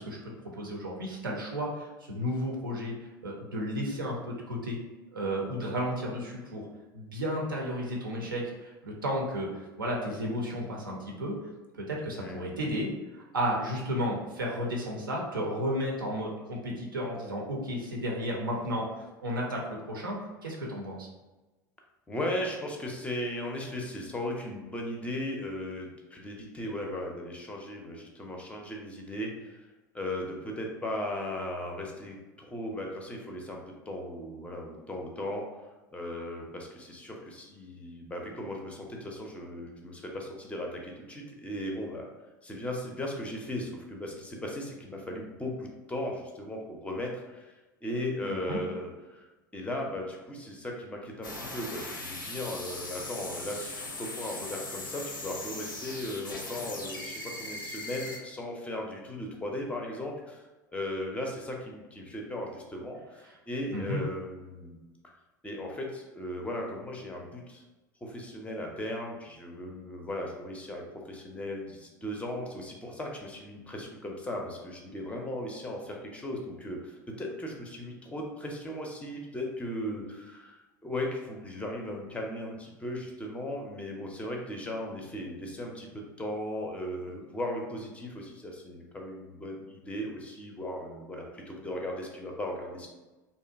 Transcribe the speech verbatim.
ce que je peux te proposer aujourd'hui, si tu as le choix, ce nouveau projet, heu, de le laisser un peu de côté, heu, ou de ralentir dessus pour bien intérioriser ton échec, le temps que, voilà, tes émotions passent un petit peu, peut-être que ça Ouais. pourrait t'aider à justement faire redescendre ça, te remettre en mode compétiteur en te disant: «OK, c'est derrière, maintenant on attaque le prochain». Qu'est-ce que tu en penses? Ouais, je pense que c'est en effet, c'est sans doute une bonne idée, heu, que d'éviter, ouais, voilà, d'aller changer, bah, justement changer les idées, heu, de peut-être pas rester trop, bah, comme ça, il faut laisser un peu de temps au voilà, au temps au temps, heu, parce que c'est sûr que si bah, vu comment je me sentais, de toute façon, je je me serais pas senti de réattaquer tout de suite et bon, bah, c'est bien c'est bien ce que j'ai fait, sauf que, bah, ce qui s'est passé, c'est qu'il m'a fallu beaucoup de temps justement pour remettre et Mmh. heu et là, bah, du coup, c'est ça qui m'inquiète un petit peu, quoi. C'est de me dire, heu: «Attends, là, si tu te reprends un revers comme ça, tu peux rester, heu, encore, heu, je sais pas combien de semaines sans faire du tout de trois D», par exemple. Heu, là, c'est ça qui me qui me fait peur, justement et Mmh. hem et en fait, heu, voilà, comme moi, j'ai un but professionnel à terme, puis je veux me voilà, je veux réussir à être professionnel d'ici deux ans. C'est aussi pour ça que je me suis mis une pression comme ça, parce que je voulais vraiment réussir à en faire quelque chose. Donc, heu, peut-être que je me suis mis trop de pression aussi, peut-être que ouais, qu'il faut que j'arrive à me calmer un petit peu justement. Mais bon, c'est vrai que déjà, en effet, laisser un petit peu de temps, heu, voir le positif aussi, ça c'est quand même une bonne idée aussi, voir, heu, voilà, plutôt que de regarder ce qui va pas, regarder ce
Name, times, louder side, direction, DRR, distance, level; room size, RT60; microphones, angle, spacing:
voice 1, 0.0-2.9 3.2-4.8 5.1-6.7 6.9-11.4 11.8-21.1 48.2-48.6 63.7-64.0, equal, 80° right, -2 dB, 0.6 m, -33 dB
voice 2, 12.1-12.6 22.1-29.6 29.9-33.6 33.9-42.1 42.4-47.6 47.8-60.5 60.7-64.8 65.4-67.6 68.0-92.9, left 1 dB, 10° left, 0 dB, 0.5 m, -37 dB
alias effecting, 51.2-58.2, left 2 dB, 80° left, 0.5 m, -39 dB
2.6 x 2.1 x 2.4 m, 1.1 s
figure-of-eight pair, 75°, 11 cm